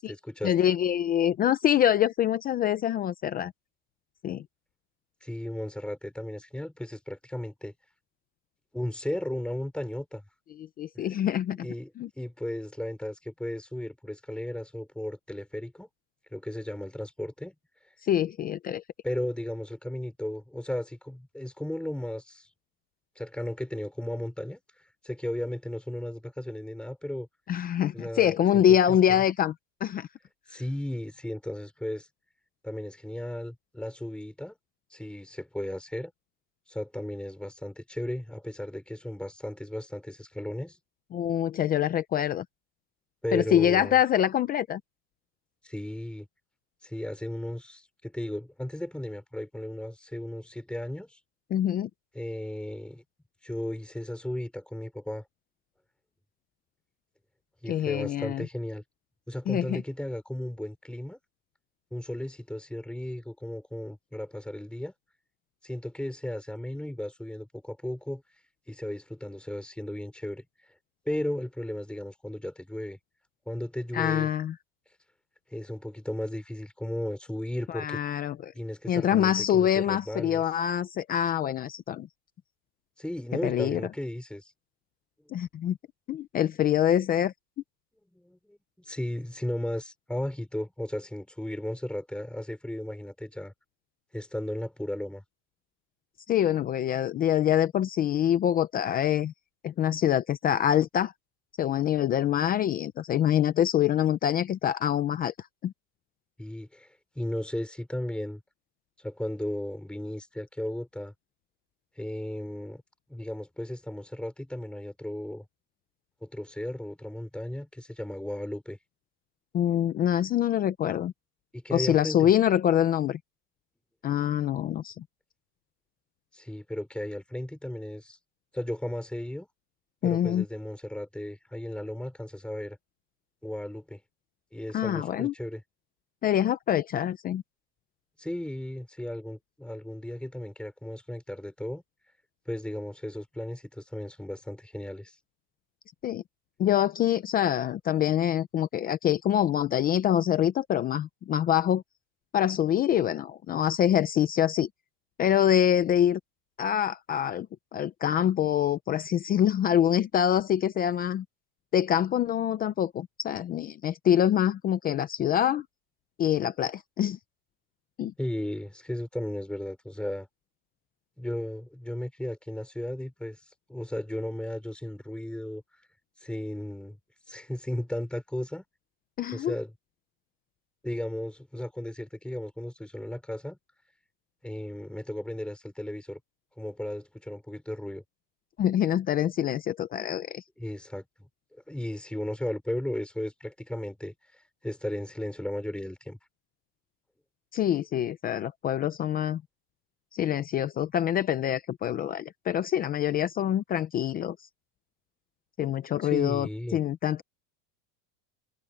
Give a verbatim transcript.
Sí, yo ¿Escuchaste? llegué, no, sí, yo, yo fui muchas veces a Montserrat, sí. Sí, Monserrate también es genial, pues es prácticamente un cerro, una montañota. Sí, sí, sí. Y, y pues la ventaja es que puedes subir por escaleras o por teleférico, creo que se llama el transporte, Sí, sí, el teleférico. pero digamos el caminito, o sea, así co- es como lo más cercano que he tenido como a montaña. Sé que obviamente no son unas vacaciones ni nada, pero, o Sí, es sea, como un siento día, que un día está. de campo. Sí, sí, entonces pues también es genial. La subida, sí se puede hacer. O sea, también es bastante chévere, a pesar de que son bastantes, bastantes escalones. Muchas, yo las recuerdo. Pero si llegaste Pero a hacerla completa. sí, sí, hace unos, ¿qué te digo? Antes de pandemia, por ahí ponle unos, hace unos siete años, Ujú. eh, yo hice esa subida con mi papá y Qué fue bastante genial. genial. O sea, con tal de que te haga como un buen clima, un solecito así rico, como, como para pasar el día. Siento que se hace ameno y va subiendo poco a poco y se va disfrutando, se va haciendo bien chévere. Pero el problema es, digamos, cuando ya te llueve. Cuando te llueve Ah, es un poquito más difícil como subir porque claro. Pues. tienes que estar Mientras más pendiente que no sube, te más frío resbales. hace. Ah, bueno, eso también. Sí, Qué no, y también lo peligro. que dices. El frío de ser. Sí, sino más abajito, o sea, sin subir Monserrate ha- hace frío, imagínate ya estando en la pura loma. Sí, bueno, porque ya, ya, ya de por sí Bogotá es, es una ciudad que está alta según el nivel del mar y entonces imagínate subir una montaña que está aún más alta. Y, y no sé si también, o sea, cuando viniste aquí a Bogotá, em, digamos, pues estamos Monserrate y también hay otro, otro cerro, otra montaña que se llama Guadalupe. Mm, no, eso no lo recuerdo. ¿Y qué O hay si al la frente? subí, no recuerdo el nombre. Ah, no, no sé. Sí, pero que hay al frente y también es, o sea, yo jamás he ido, pero pues Ujú. desde Monserrate, ahí en la loma alcanzas a ver Guadalupe y es algo Ah, súper bueno, chévere. deberías aprovechar, sí. Sí, sí, algún, algún día que también quiera como desconectar de todo, pues digamos, esos planecitos también son bastante geniales. Sí. Yo aquí, o sea, también eh, como que aquí hay como montañitas o cerritos, pero más, más bajos para subir y bueno, uno hace ejercicio así. Pero de, de ir a, al al campo, por así decirlo, a algún estado así que sea más de campo, no tampoco. O sea, mi, mi estilo es más como que la ciudad y la playa. Y es que eso también es verdad, o sea, yo, yo me crié aquí en la ciudad y pues, o sea, yo no me hallo sin ruido, sin, sin, sin tanta cosa, o sea, digamos, o sea, con decirte que digamos cuando estoy solo en la casa, eh, me toca aprender hasta el televisor como para escuchar un poquito de ruido. Y no estar en silencio total, ok. Exacto. Y si uno se va al pueblo, eso es prácticamente estar en silencio la mayoría del tiempo. Sí, sí, o sea, los pueblos son más silenciosos. También depende de a qué pueblo vayas. Pero sí, la mayoría son tranquilos, sin mucho ruido, Sí, sin tanto.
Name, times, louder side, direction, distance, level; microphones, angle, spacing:
voice 1, 0.4-3.5 4.2-4.4 10.8-11.7 12.0-12.1 18.0-18.8 27.5-29.5 29.8-30.1 41.1-42.4 43.3-44.8 51.5-51.9 57.7-58.5 59.5-59.8 73.9-74.5 77.7-78.5 78.9-82.1 83.4-83.8 85.3-85.8 86.1-87.3 96.3-99.3 99.6-101.1 101.6-105.3 105.6-105.7 119.5-121.1 121.7-123.2 124.0-125.0 130.0-130.4 134.7-135.3 136.2-137.4 146.0-146.2 146.6-151.8 152.3-154.7 155.2-156.2 156.6-157.5 157.7-161.2 161.7-165.6 166.2-167.2 168.0-168.1 179.2-179.5 188.6-190.4 197.5-199.4 200.1-204.4 205.6-207.2, left 10 dB, 20° left, 0.5 m, -25 dB
voice 2, 5.2-7.7 8.7-10.2 11.6-15.9 16.3-17.5 19.0-22.5 23.1-27.3 27.9-29.2 30.5-32.1 32.6-34.5 34.9-36.1 36.7-40.8 43.2-44.0 45.6-46.3 46.8-51.2 52.1-53.0 53.4-55.3 57.6-58.8 59.3-61.2 61.9-64.9 65.6-68.2 68.7-70.7 71.0-73.0 73.5-74.3 75.5-78.0 78.5-80.4 83.0-84.5 88.1-93.5 94.1-95.2 106.4-108.4 109.0-111.1 111.9-112.8 113.1-115.4 116.2-118.8 121.5-122.3 126.3-128.2 128.5-129.5 130.0-132.8 133.4-134.0 134.5-135.6 138.2-141.8 142.5-145.2 168.2-170.3 171.2-175.6 176.2-177.0 177.3-178.6 179.3-179.7 180.8-183.6 184.4-186.2 186.6-188.0 190.6-191.0 191.7-196.2 206.0-206.8, left 1 dB, ahead, 5.2 m, -35 dB
supercardioid pair, 150°, 48 cm